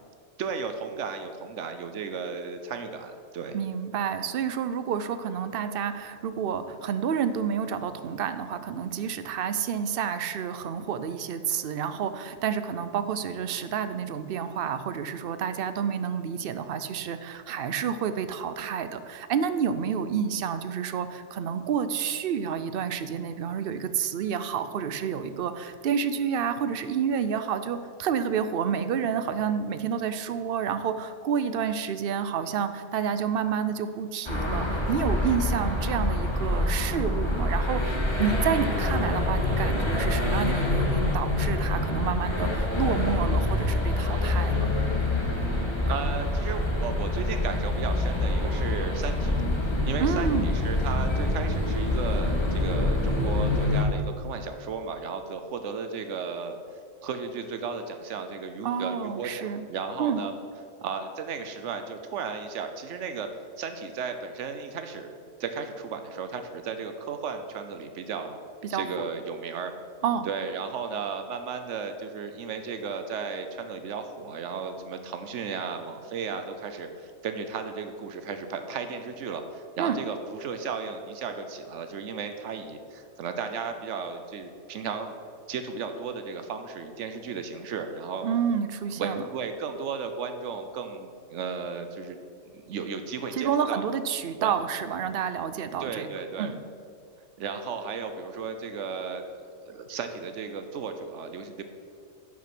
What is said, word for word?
对，有同感，有同感，有这个参与感，对。明白，所以说如果说可能大家如果很多人都没有找到同感的话，可能即使它线下是很火的一些词，然后但是可能包括随着时代的那种变化，或者是说大家都没能理解的话，其实还是会被淘汰的。哎，那你有没有印象，就是说可能过去啊一段时间内，比方说有一个词也好，或者是有一个电视剧呀，或者是音乐也好，就特别特别火，每个人好像每天都在说，然后过一段时间，好像大家就慢慢的就不提了。你有印象这样的一个事物吗？然后你在你看来的话，你感觉是什么样的一个原因导致它可能慢慢的落寞了，或者是被淘汰了？呃，其实我我最近感受比较深的一个是《三体》，因为《三体》嗯，是它最开始是一个这个中国作家的一个科幻小说嘛，然后得获得了这个科学剧最高的奖项这个雨呃雨哦，果奖，是，然后呢嗯，啊、在那个时段就突然一下，其实那个《三体》在本身一开始在开始出版的时候，它只是在这个科幻圈子里比较比较火，这个有名儿，哦，对，然后呢，慢慢的就是因为这个在圈子里比较火，然后什么腾讯呀、网飞呀都开始根据他的这个故事开始拍拍电视剧了，然后这个嗯，辐射效应一下就起来了，就是因为他以可能大家比较这平常接触比较多的这个方式，以电视剧的形式，然后嗯，出会现了。为更多的观众更呃就是有有机会提供了很接触到，多的渠然后道是吧？让大家了解到这个，对对对，嗯，然后还有比如说这个呃《三体》的这个作者啊，刘刘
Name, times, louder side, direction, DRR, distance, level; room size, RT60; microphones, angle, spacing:
voice 1, 0.4-3.6 20.3-20.4 45.9-49.4 49.8-56.6 57.0-60.3 60.8-63.3 63.6-65.1 65.4-68.4 68.7-69.7 70.3-85.1 85.5-88.3 89.0-92.2 92.5-93.8 94.4-94.6 95.8-96.5 97.4-101.6, right 5 dB, 85° right, 7 dB, 1.1 m, -34 dB
voice 2, 3.5-44.7 50.0-50.5 58.6-59.6 60.0-60.2 68.6-68.9 70.0-70.3 79.8-80.0 88.2-89.2 93.3-96.1 96.4-96.6, right 7 dB, 60° right, 11 dB, 0.8 m, -29 dB
Holborn - Holborn Circus ambience, 34.2-53.8, left 2 dB, 25° left, 1.5 m, -26 dB
11.0 x 6.1 x 6.0 m, 2.3 s
omnidirectional pair, 1.2 m